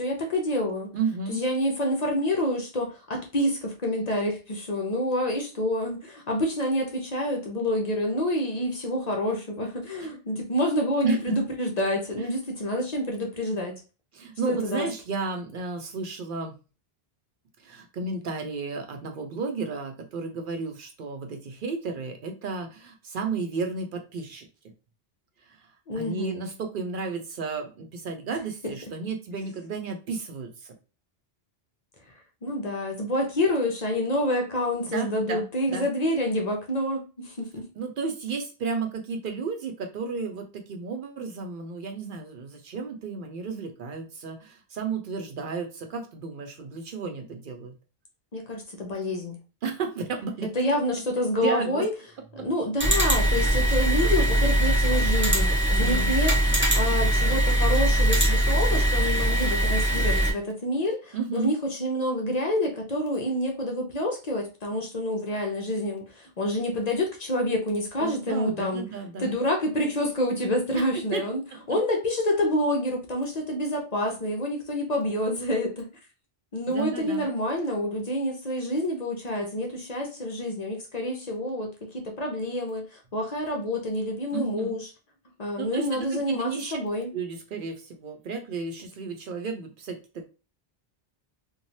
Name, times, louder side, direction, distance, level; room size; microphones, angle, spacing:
voice 1, 0.0-0.9 1.3-13.8 14.5-14.9 25.9-26.5 28.6-28.7 32.4-37.7 48.3-49.4 50.5-51.9 52.3-68.8 69.2-71.4 71.7-75.9 76.5-84.9 85.4-87.1, left 1 dB, 50° left, 0.6 m, -28 dB
voice 2, 0.9-1.4 10.0-10.4 11.0-11.4 12.2-12.3 14.1-16.5 17.6-24.5 25.5-25.7 25.9-30.7 34.9-35.9 37.8-47.8 49.6-50.5 51.4-51.9 52.4-52.5 55.8-56.1 61.1-61.5 68.0-69.3 70.7-70.8 71.1-71.2 71.5-71.6 76.7-77.3 84.3-84.7 85.6-86.8 87.1-90.0, right 4 dB, 60° right, 0.6 m, -33 dB
sound 1, 52.8-60.3, right 1 dB, 15° right, 0.5 m, -22 dB
3.1 x 2.2 x 2.6 m
omnidirectional pair, 1.0 m